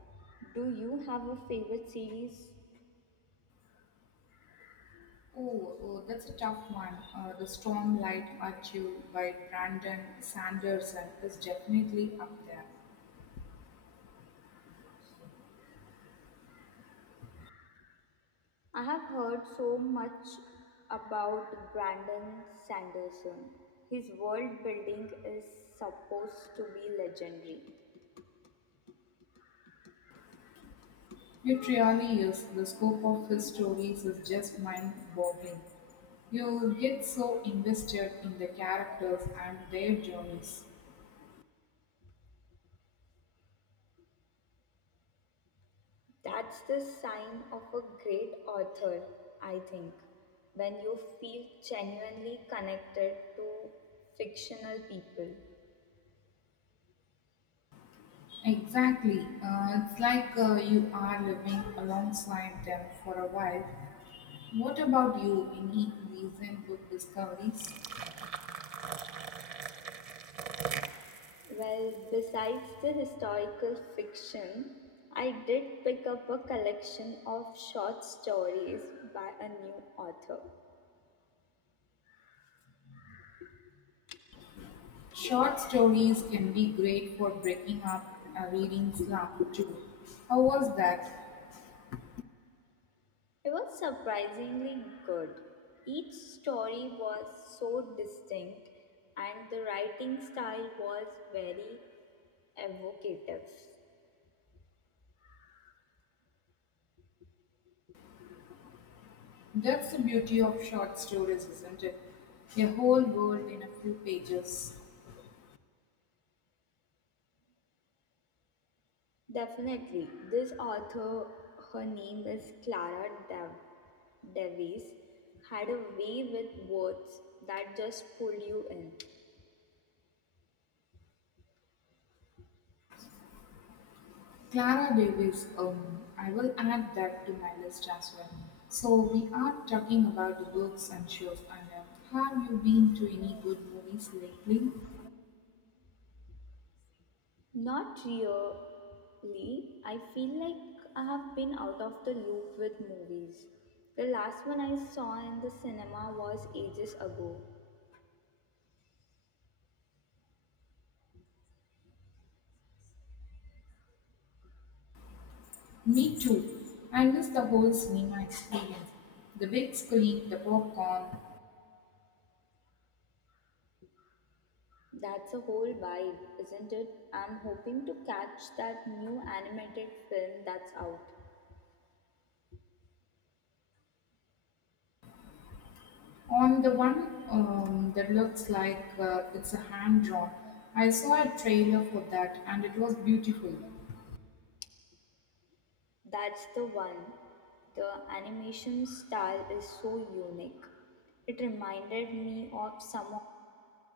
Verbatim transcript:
Do you have a favorite series? Oh, oh, that's a tough one. Uh, the Stormlight Archive by Brandon Sanderson is definitely up there. I have heard so much about Brandon Sanderson. His world building is supposed to be legendary. It really is. The scope of his stories is just mind boggling. You get so invested in the characters and their journeys. That's the sign of a great author, I think, when you feel genuinely connected to fictional people. Exactly. Uh, it's like uh, you are living alongside them for a while. What about you? Any recent book discoveries? Well, besides the historical fiction, I did pick up a collection of short stories by a new author. Short stories can be great for breaking up a reading slump too. How was that? It was surprisingly good. Each story was so distinct, and the writing style was very evocative. That's the beauty of short stories, isn't it? A whole world in a few pages. Definitely, this author, her name is Clara Dev- Davies, had a way with words that just pulled you in. Clara Davis, um, I will add that to my list as well. So we are talking about the books and shows, and uh, have you been to any good movies lately? Not really. I feel like I have been out of the loop with movies. The last one I saw in the cinema was ages ago. Me too. I miss the whole cinema experience. The big screen, the popcorn. That's a whole vibe, isn't it? I'm hoping to catch that new animated film that's out. On the one um, that looks like uh, it's a hand drawn, I saw a trailer for that and it was beautiful. That's the one. The animation style is so unique. It reminded me of some of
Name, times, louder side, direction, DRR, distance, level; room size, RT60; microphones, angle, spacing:
voice 1, 0.2-2.5 4.5-5.1 7.0-7.1 7.4-7.6 10.5-10.6 15.6-15.7 16.5-16.8 17.4-17.9 18.7-20.4 20.9-23.5 23.9-25.4 25.8-27.6 29.4-30.4 36.6-36.7 46.2-49.1 49.4-49.9 50.5-53.7 54.2-55.4 67.2-67.3 71.4-74.7 75.1-80.4 82.1-82.4 82.9-83.6 84.1-84.2 85.2-85.3 88.9-89.5 93.4-95.4 95.8-98.6 99.2-101.8 102.6-103.7 105.2-105.7 108.2-108.4 119.3-121.3 121.6-123.6 124.2-124.8 125.4-129.0 138.3-138.5 143.3-143.4 147.5-148.6 149.2-150.6 150.9-153.4 154.0-157.4 174.9-181.0 196.0-197.1 197.7-200.8 201.3-203.2, left 4 dB, 30° left, 9 dB, 0.7 m, -37 dB
voice 2, 5.3-12.7 14.7-15.4 30.6-30.7 31.4-35.6 36.3-40.6 41.2-41.4 57.7-67.8 68.2-68.3 84.6-89.3 90.0-91.2 91.5-92.1 108.0-108.7 109.0-112.2 112.5-115.3 133.0-133.6 134.0-138.3 138.7-145.1 165.1-165.2 165.7-166.5 166.9-168.9 169.3-171.2 185.0-190.4 190.7-194.2, left 9 dB, 80° left, 9 dB, 1.2 m, -31 dB
sound 1, 67.4-72.7, right 6 dB, 45° right, 0.5 m, -41 dB
29.0 x 14.5 x 8.7 m, 2.7 s
omnidirectional pair, 1.4 m